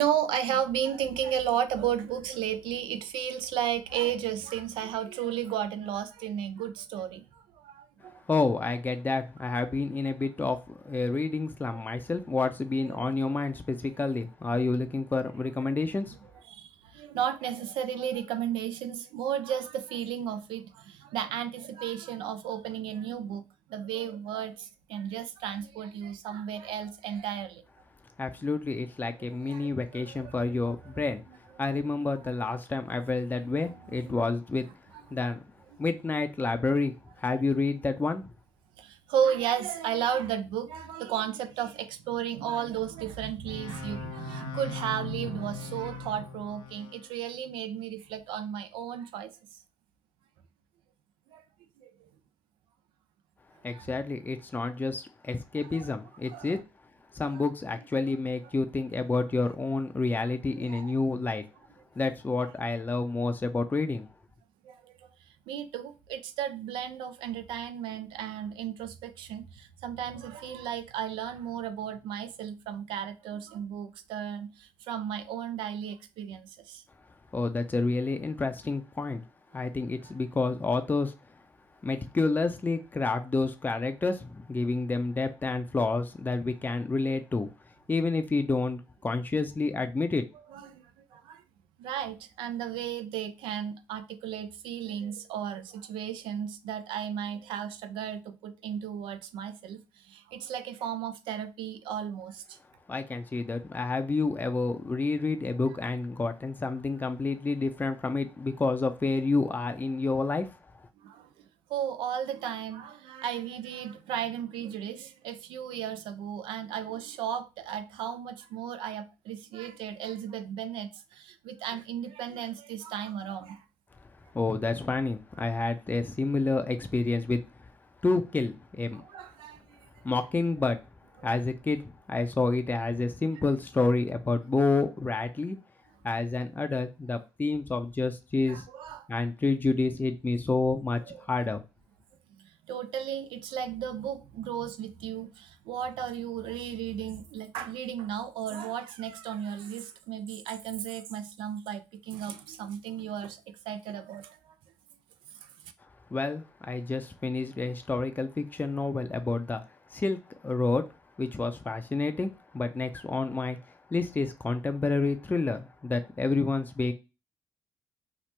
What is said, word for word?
No, I have been thinking a lot about books lately. It feels like ages since I have truly gotten lost in a good story. Oh, I get that. I have been in a bit of a reading slump myself. What's been on your mind specifically? Are you looking for recommendations? Not necessarily recommendations, more just the feeling of it, the anticipation of opening a new book, the way words can just transport you somewhere else entirely. Absolutely, it's like a mini vacation for your brain. I remember the last time I felt that way. It was with the Midnight Library. Have you read that one? Oh, yes, I loved that book. The concept of exploring all those different lives you could have lived was so thought provoking. It really made me reflect on my own choices. Exactly, it's not just escapism, it's it. Some books actually make you think about your own reality in a new light. That's what I love most about reading. Me too. It's that blend of entertainment and introspection. Sometimes I feel like I learn more about myself from characters in books than from my own daily experiences. Oh, that's a really interesting point. I think it's because authors meticulously craft those characters, giving them depth and flaws that we can relate to, even if we don't consciously admit it. Right, and the way they can articulate feelings or situations that I might have struggled to put into words myself. It's like a form of therapy almost. I can see that. Have you ever reread a book and gotten something completely different from it because of where you are in your life? Oh, all the time. I reread Pride and Prejudice a few years ago, and I was shocked at how much more I appreciated Elizabeth Bennet's with an independence this time around. Oh, that's funny. I had a similar experience with To Kill a Mockingbird. As a kid, I saw it as a simple story about Bo Radley. As an adult, the themes of justice and prejudice hit me so much harder. Totally, it's like the book grows with you. What are you rereading, like reading now, or what's next on your list? Maybe I can break my slump by picking up something you are excited about. Well, I just finished a historical fiction novel about the Silk Road, which was fascinating, but next on my list is contemporary thriller that everyone's big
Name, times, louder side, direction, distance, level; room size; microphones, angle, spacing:
voice 1, 0.0-8.2 11.7-11.8 12.8-13.3 16.1-16.2 16.5-23.4 23.7-27.6 29.2-31.4 31.9-32.0 33.7-34.3 35.1-35.2 38.8-49.3 51.3-51.4 51.8-52.1 53.7-53.9 55.6-55.9 56.3-56.6 57.2-57.4 60.6-60.9 62.4-62.5 64.6-65.1 65.5-76.8 90.5-91.4 91.8-102.6 111.0-111.3 111.7-123.7 128.9-129.9 131.2-131.3 138.5-139.1 141.1-141.2 142.4-153.4 153.7-154.5 155.4-155.5, right 9 dB, 80° right, 0.4 m, -34 dB
voice 2, 8.3-16.1 28.2-31.2 31.6-34.7 35.1-35.4 35.8-38.3 53.6-56.6 57.1-61.4 62.0-64.1 77.3-79.2 79.5-81.1 81.8-87.5 87.9-90.2 102.9-110.5 124.3-127.4 128.0-129.0 130.0-130.8 131.2-131.8 132.1-135.6 136.0-138.7 139.1-141.0 141.3-141.6 156.1-159.6 159.9-160.2 160.4-160.8 161.2-163.6 163.9-166.9, left 3 dB, 20° left, 0.4 m, -29 dB
sound 1, 43.5-47.1, left 8 dB, 80° left, 0.4 m, -40 dB
2.9 x 2.1 x 3.2 m
supercardioid pair, 55°, 9 cm